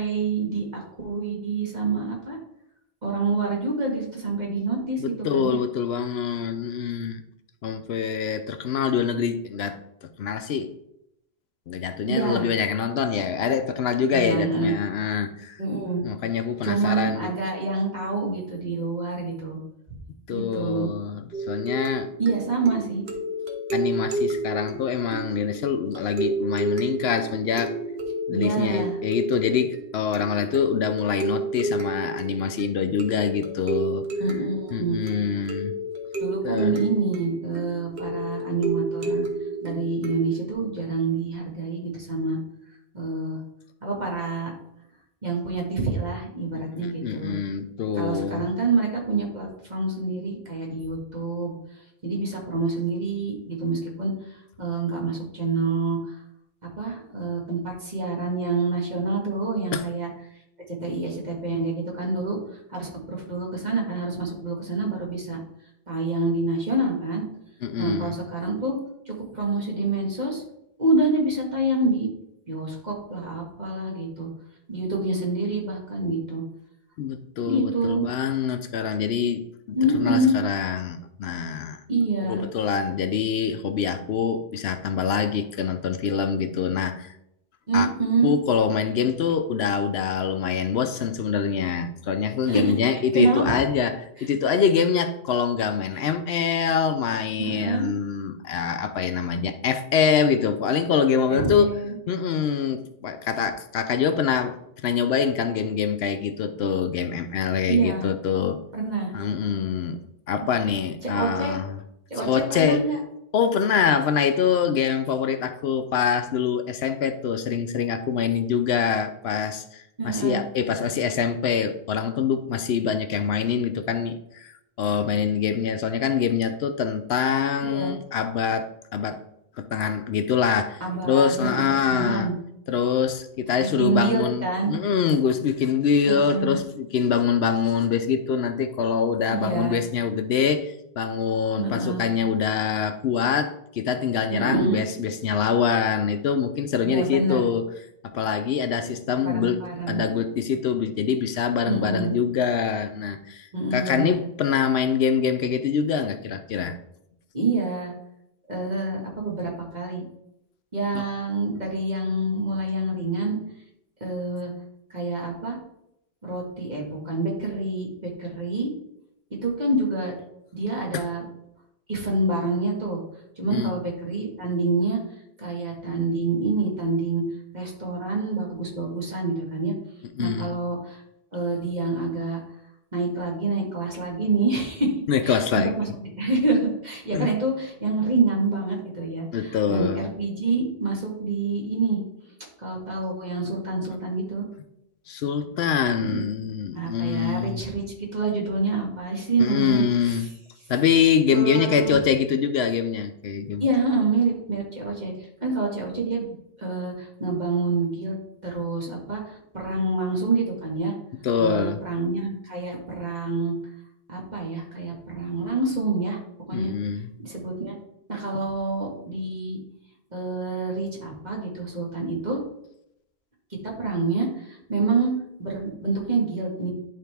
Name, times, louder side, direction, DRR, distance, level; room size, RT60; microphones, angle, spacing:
voice 1, 0.0-2.4 3.0-5.0 5.3-5.6 12.1-12.5 14.1-14.7 15.6-16.0 16.6-19.6 20.3-20.9 22.2-23.0 28.3-29.0 34.2-35.0 36.2-39.2 39.6-42.4 42.9-43.4 43.8-44.5 45.2-47.3 47.9-51.5 52.0-56.0 56.8-60.1 60.8-62.4 62.7-65.4 65.9-67.2 67.8-68.7 69.1-70.4 70.8-72.1 72.5-74.3 74.7-76.4 77.4-78.0 79.7-80.4 81.9-82.5 87.7-88.3 92.5-92.7 93.1-93.5 95.9-96.1 97.4-97.9 101.3-102.0 107.7-108.1 108.7-109.1 110.4-110.5 111.0-111.6 112.1-113.0 120.0-120.4 127.6-128.0 130.8-132.3 133.6-134.8 136.0-136.6 139.3-139.8 141.6-142.0 144.3-144.8 146.8-147.5 149.2-150.1 151.7-152.1 153.5-154.3 157.3-157.9 158.5-160.0 160.7-163.4 164.0-164.5 164.9-165.6 166.2-168.7 169.4-170.1 170.5-171.3 171.9-173.0 173.4-175.0 175.4-177.2 177.5-179.7 180.2-181.0 181.3-182.4 182.9-184.9 185.2-192.0 192.6-194.4 196.0-196.2 196.7-200.2 201.3-202.0 203.6-205.1 205.4-210.9 211.4-213.5 214.1-216.2 216.5-216.7 217.2-217.7 218.1-219.6 220.1-222.4 223.8-225.1 225.4-226.7, right 3 dB, 45° right, -1 dB, 1.8 m, -26 dB
voice 2, 5.0-7.2 7.6-10.7 11.7-15.6 16.0-17.3 20.3-22.1 23.7-27.8 28.3-34.1 34.7-35.7 36.4-36.8 46.5-48.5 59.7-59.8 67.6-68.2 77.0-79.4 79.7-81.8 82.3-87.1 87.7-87.9 88.2-101.7 102.1-108.6 109.1-110.0 110.3-111.8 112.2-112.8 113.3-124.5 124.8-129.2 129.6-132.3 132.7-147.6 148.0-149.6 149.9-156.8 160.9-161.0 170.9-171.1 173.5-173.7 180.2-180.6 185.1-185.7 187.1-187.3 189.3-190.1 195.1-197.6 199.4-200.3 200.7-203.6 208.9-209.0 211.2-211.8 216.5-217.1, left 7 dB, 80° left, 10 dB, 0.8 m, -25 dB
sound 1, 21.3-40.5, right 2 dB, 65° right, 1.2 m, -31 dB
11.0 x 3.7 x 3.4 m, 0.79 s
omnidirectional pair, 1.1 m